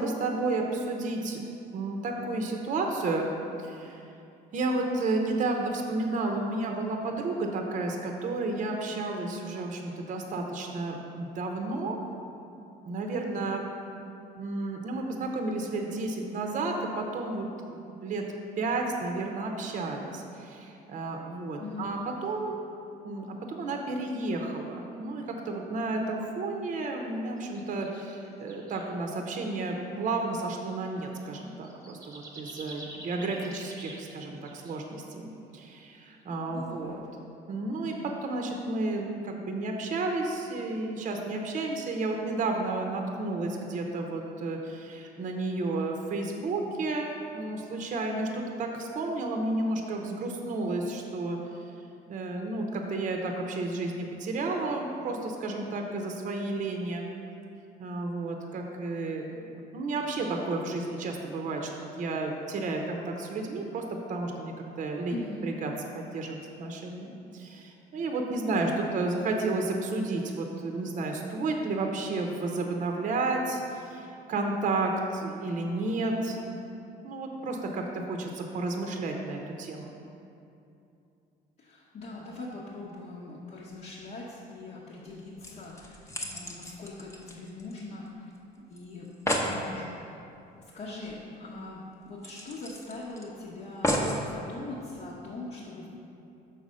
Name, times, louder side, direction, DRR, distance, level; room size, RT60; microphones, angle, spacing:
voice 1, 0.0-1.4 1.7-3.3 3.6-4.0 4.5-12.0 12.9-13.6 14.4-18.2 18.6-22.6 23.0-37.0 37.5-37.9 38.2-51.4 52.1-57.1 57.8-63.8 64.1-65.2 65.4-76.6 77.0-79.9, right 2 dB, 50° right, 2 dB, 0.7 m, -32 dB
voice 2, 21.6-21.9 36.5-37.0 65.1-65.4 68.4-68.7 81.6-86.0 86.2-88.3 88.6-89.1 89.4-89.9 90.6-95.9, left 2 dB, 45° left, -5 dB, 0.9 m, -41 dB
sound 1, 27.4-28.2 28.5-29.0 29.8-29.9 30.3-34.2 34.4-34.9 35.9-36.2, right 2 dB, 20° right, 1.0 m, -48 dB
sound 2, 85.1-85.2 85.4-88.1 88.3-88.4 88.8-88.9 89.0-89.6 91.1-91.2 91.5-91.6 92.2-93.2 93.8-94.2 95.0-95.1, equal, 15° left, 0.8 m, -32 dB
5.7 x 4.1 x 6.2 m, 2.7 s
cardioid pair, 110°, 17 cm